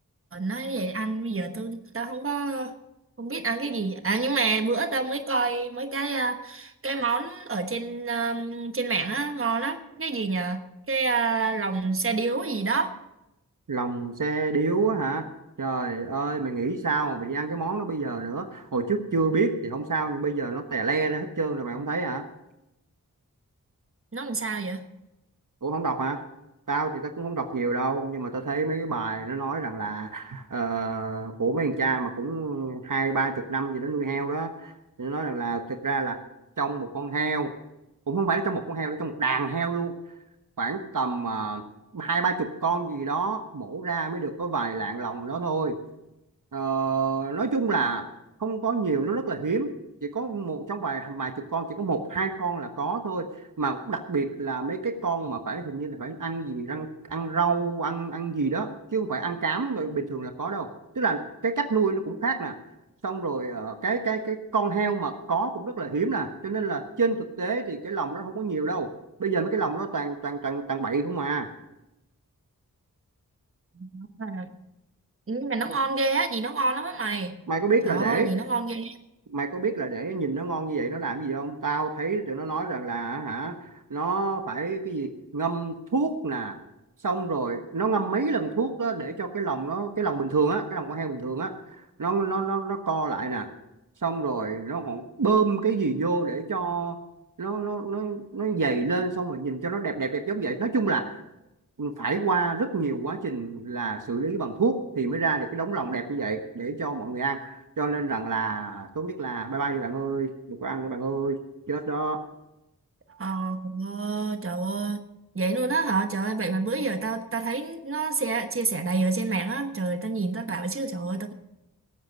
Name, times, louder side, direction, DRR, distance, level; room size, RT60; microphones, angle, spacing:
voice 1, 0.3-2.7 3.2-10.6 10.9-12.9 24.1-24.8 73.8-74.5 75.3-77.3 77.9-79.0 113.1-115.0 115.3-121.3, right 3 dB, 35° right, 7 dB, 1.2 m, -28 dB
voice 2, 13.7-15.3 15.6-22.2 25.6-26.2 26.7-34.7 35.0-36.2 36.6-37.5 38.1-39.9 40.6-41.6 41.9-45.8 46.5-48.1 48.4-49.7 50.0-60.7 60.9-62.5 63.0-68.9 69.2-71.5 77.5-78.3 79.3-86.6 87.0-91.5 92.0-93.5 94.0-97.0 97.4-101.2 101.8-111.4 111.7-112.2, right 4 dB, 60° right, 7 dB, 1.3 m, -28 dB
18.0 x 8.3 x 5.2 m, 0.93 s
cardioid pair, 40°, 35 cm